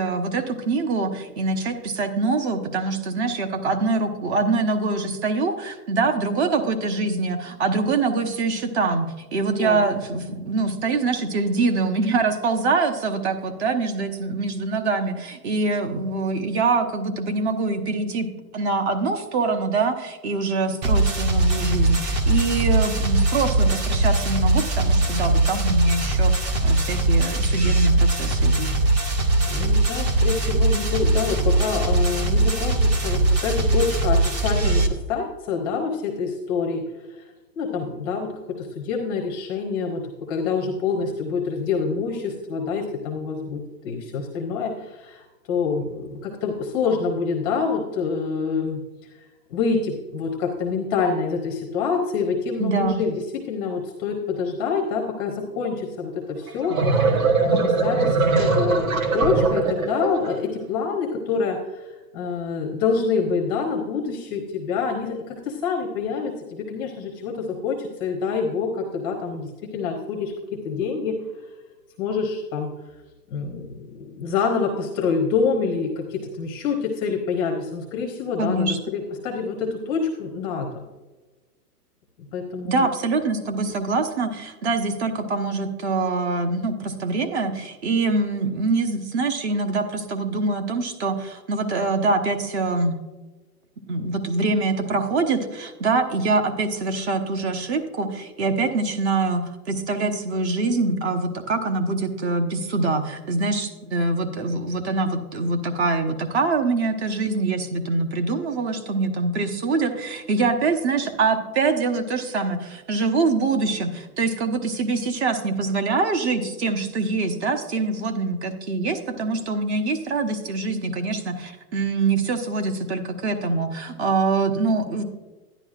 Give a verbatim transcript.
вот эту книгу и начать писать новую, потому что, знаешь, я как одной, руку, одной ногой уже стою, да, в другой какой-то жизни, а другой ногой все еще там. И вот я, ну, стою, знаешь, эти льдины у меня расползаются вот так вот, да, между, этим, между ногами, и я как будто бы не могу и перейти на одну сторону, да, и уже строить свою новую жизнь. И в прошлое возвращаться не могу, потому что, да, вот там у меня еще всякие судебные процессы идут. Да, скорее всего, да, вот пока э, не закончится какая-то точка окончательно поставится, да, во всей этой истории, ну, там, да, вот какое-то судебное решение, вот, когда уже полностью будет раздел имущества, да, если там у вас будет и все остальное, то как-то сложно будет, да, вот, э, выйти вот как-то ментально из этой ситуации, войти в новую да. жизнь. Действительно, вот стоит подождать, да, пока закончится вот это все, пока поставится точка, и тогда эти планы, которые э, должны быть, да, на будущее у тебя, они как-то сами появятся, тебе, конечно же, чего-то захочется, и дай Бог, как-то, да, там действительно отходишь какие-то деньги, сможешь там заново построить дом или какие-то там еще у тебя цели появятся. Но, скорее всего, конечно. Да, надо скорее поставить вот эту точку, надо. Поэтому... Да, абсолютно с тобой согласна. Да, здесь только поможет, ну, просто время. И, не знаешь, я иногда просто вот думаю о том, что, ну вот, да, опять... Вот время это проходит, да, и я опять совершаю ту же ошибку, и опять начинаю представлять свою жизнь, а вот как она будет без суда. Знаешь, вот, вот она вот, вот такая, вот такая у меня эта жизнь, я себе там напридумывала, что мне там присудят, и я опять, знаешь, опять делаю то же самое, живу в будущем, то есть как будто себе сейчас не позволяю жить с тем, что есть, да, с теми вводными, какие есть, потому что у меня есть радости в жизни, конечно, не все сводится только к этому. Ну,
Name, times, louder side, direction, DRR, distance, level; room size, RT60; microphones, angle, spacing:
voice 1, 0.0-18.3 18.5-28.7 52.6-53.0 78.4-78.8 82.6-93.0 93.9-125.0, right 3 dB, 45° right, 6 dB, 1.1 m, -24 dB
sound 1, 20.8-34.9, right 2 dB, 25° right, 0.7 m, -21 dB
voice 2, 29.4-36.8 37.1-37.2 37.5-38.3 38.6-40.0 40.3-48.8 49.5-57.2 57.5-71.1 72.0-72.7 73.3-80.8 82.3-82.9, left 5 dB, 15° left, 1 dB, 0.6 m, -26 dB
sound 2, 56.5-60.4, right 4 dB, 60° right, 1.4 m, -21 dB
11.5 x 10.0 x 2.4 m, 1.2 s
hypercardioid pair, 155°, 47 cm